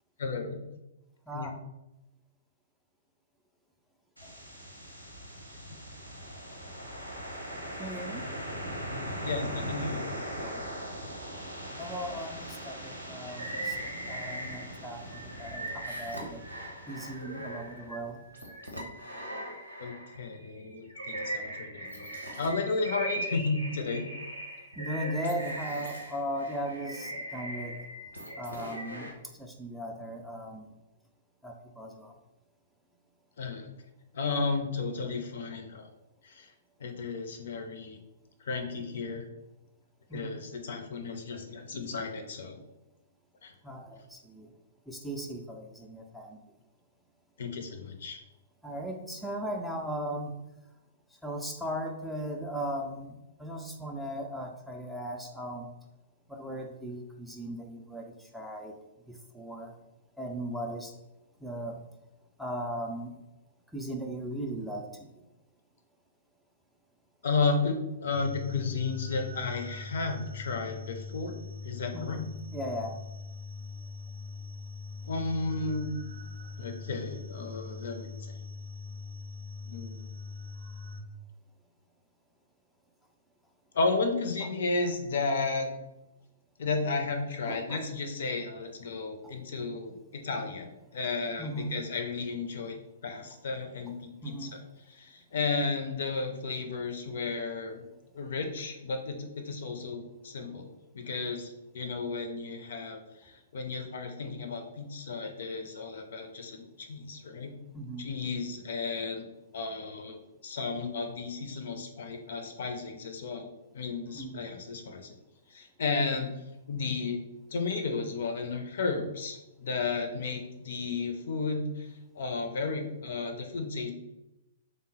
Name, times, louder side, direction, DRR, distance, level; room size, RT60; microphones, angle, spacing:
voice 1, 0.2-0.6 1.3-1.5 9.2-10.1 10.3-10.9 19.8-22.1 22.4-24.0 33.4-33.7 34.1-35.9 36.2-36.5 36.8-38.0 38.5-39.3 40.1-42.6 43.4-43.5 47.4-48.2 67.2-71.3 71.6-72.2 75.1-75.9 76.6-78.4 79.6-80.0 83.7-85.7 86.6-92.8 93.0-94.6 94.9-97.9 98.1-100.7 100.9-107.5 108.0-109.2 109.5-115.1 115.5-116.3 116.7-117.2 117.5-121.9 122.1-123.9, left 4 dB, 55° left, 5 dB, 0.5 m, -33 dB
sound 1, 4.2-18.0, equal, 90° left, 0.8 m, -40 dB
voice 2, 7.8-8.3 11.8-13.8 14.1-16.4 16.9-18.2 24.8-27.8 28.4-29.1 29.4-30.7 31.4-32.1 40.1-40.4 43.6-44.5 44.9-46.4 48.6-50.3 51.2-55.7 56.3-58.8 59.1-59.7 60.2-60.9 61.4-61.8 62.4-63.1 63.7-65.1 71.9-73.0 87.5-87.8 91.4-91.7 94.2-94.5 107.7-108.1 114.1-114.4, equal, ahead, 0 dB, 0.4 m, -37 dB
sound 2, 13.2-14.8 15.1-20.2 20.7-29.1, right 1 dB, 90° right, 0.8 m, -39 dB
sound 3, 68.1-81.0, left 4 dB, 60° right, 0.4 m, -42 dB
3.4 x 2.0 x 3.9 m, 0.96 s
figure-of-eight pair, 110°, 0 cm